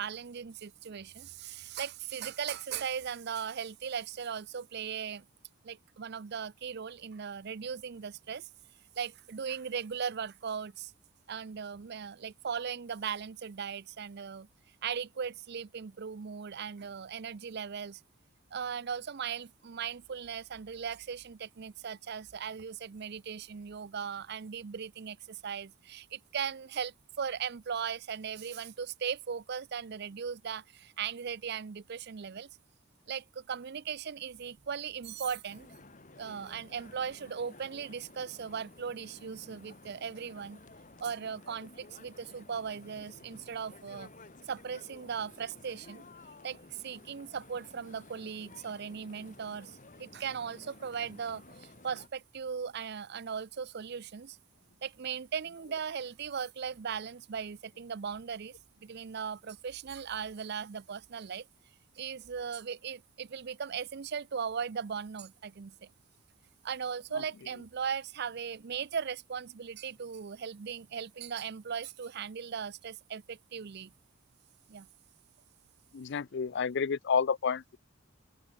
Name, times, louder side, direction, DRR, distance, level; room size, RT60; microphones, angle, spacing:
voice 1, 0.0-5.3 5.6-8.5 9.0-10.9 11.3-14.5 14.8-18.0 18.5-32.5 33.1-35.7 36.2-40.6 41.0-44.1 44.5-46.1 46.4-54.4 54.8-58.5 58.8-61.5 62.0-65.9 66.6-73.9 74.7-74.9, right 7 dB, 50° right, 0.5 m, -38 dB
sound 1, 35.5-52.1, left 2 dB, 35° left, 2.0 m, -54 dB
voice 2, 75.9-77.8, left 6 dB, 55° left, 0.5 m, -30 dB
open air
head